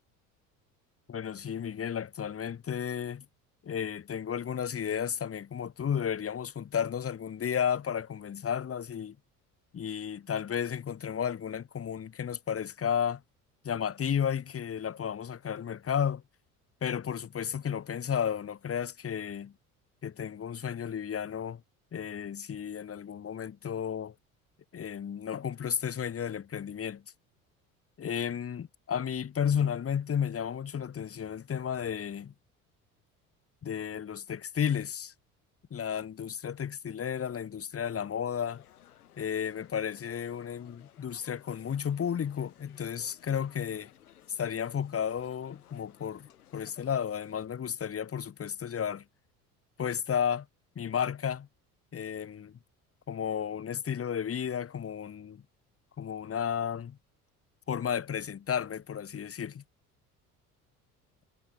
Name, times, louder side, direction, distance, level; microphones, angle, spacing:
voice 1, 1.1-3.3 3.6-9.2 9.7-13.2 13.6-16.2 16.8-19.5 20.0-21.6 21.9-24.1 24.7-27.0 28.0-32.3 33.6-35.1 35.7-38.6 39.2-43.9 44.4-49.0 49.8-50.5 50.8-51.5 51.9-52.6 53.1-55.4 56.0-57.0 57.7-59.6, left 8 dB, 30° left, 2.2 m, -33 dB
sound 1, 38.3-47.5, left 11 dB, 75° left, 5.5 m, -59 dB
figure-of-eight pair, 60°, 45 cm